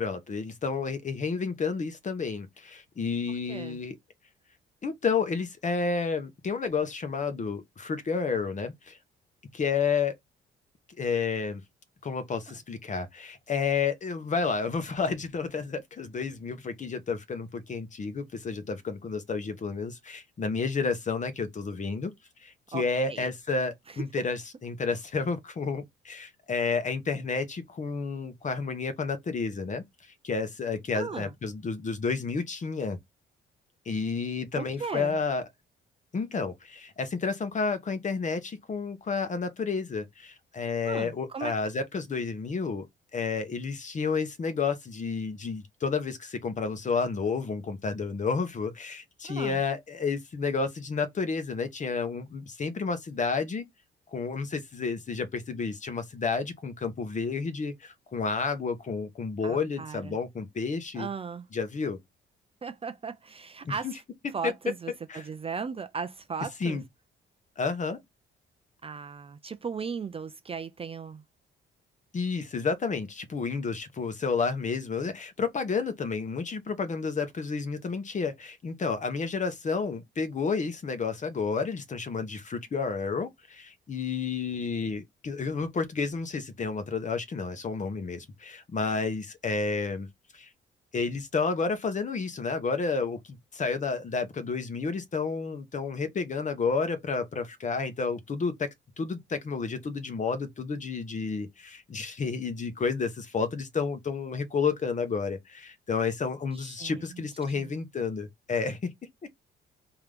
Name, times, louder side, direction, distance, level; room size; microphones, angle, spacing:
voice 1, 0.0-3.9 4.8-9.0 9.5-10.2 11.0-11.6 12.0-22.1 22.4-33.0 33.9-35.4 36.1-42.9 43.1-53.7 54.1-61.1 61.5-62.0 63.6-63.9 65.1-65.2 66.6-66.8 67.6-68.0 72.1-90.1 90.3-90.5 90.9-98.7 99.0-108.9, left 4 dB, 40° left, 0.9 m, -31 dB
voice 2, 3.5-3.8 22.7-22.8 23.1-23.3 23.9-24.0 30.9-31.3 34.5-35.2 40.8-41.5 49.2-49.6 59.4-60.2 60.9-61.4 62.6-64.0 64.3-66.8 68.8-71.2 106.5-107.2 107.6-107.7, right 5 dB, 30° right, 0.5 m, -37 dB
3.7 x 2.9 x 3.4 m
cardioid pair, 90°, 20 cm